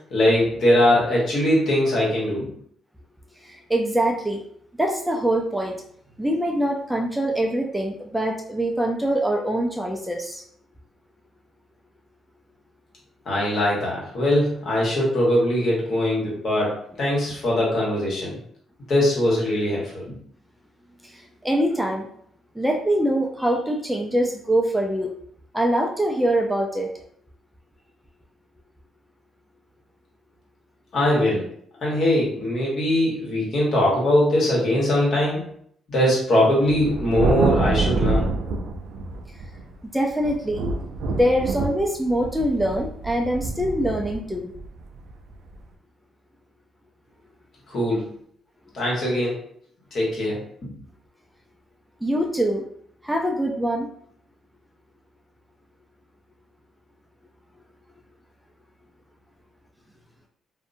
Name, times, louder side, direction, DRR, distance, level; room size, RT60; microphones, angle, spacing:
voice 1, 0.1-2.5 13.2-16.7 17.0-18.4 18.9-20.2 30.9-31.4 31.8-35.4 35.9-38.3 47.7-48.0 48.7-49.4 49.9-50.7, left 1 dB, 60° left, -4 dB, 1.2 m, -21 dB
voice 2, 3.4-4.4 4.8-5.8 6.2-10.4 21.0-22.1 22.6-25.1 25.5-26.9 39.9-40.7 41.1-44.5 52.0-52.6 53.0-53.9, right 1 dB, 5° right, 0 dB, 0.4 m, -24 dB
Thunder, 36.6-39.7 40.2-45.5, right 3 dB, 80° right, 0.3 m, -27 dB
2.6 x 2.1 x 2.6 m, 0.65 s
cardioid pair, 90°, 0 cm